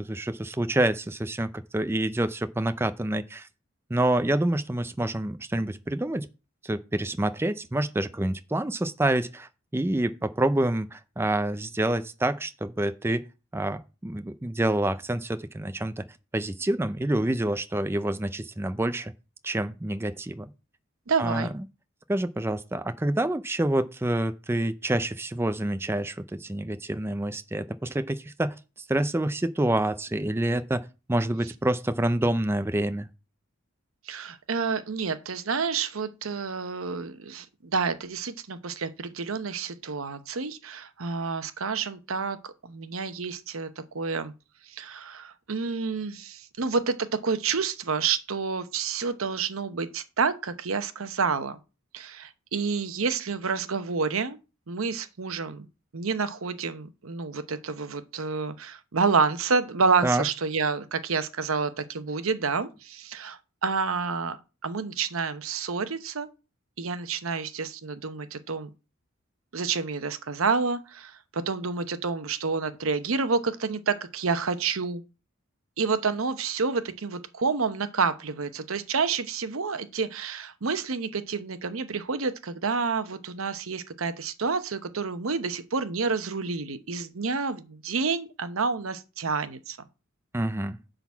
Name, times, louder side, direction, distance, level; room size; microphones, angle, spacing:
voice 1, 0.0-3.5 3.9-6.3 6.6-13.2 13.5-16.0 16.3-19.1 19.4-20.5 21.2-21.5 22.1-28.6 28.9-33.1 60.0-60.2 90.3-90.8, right 1 dB, 10° right, 0.5 m, -27 dB
voice 2, 21.1-21.5 34.0-44.3 44.7-51.6 51.9-54.4 54.7-55.7 55.9-64.4 64.6-66.3 66.8-68.7 69.5-75.0 75.8-89.8, right 5 dB, 90° right, 0.9 m, -29 dB
10.5 x 4.0 x 7.1 m
head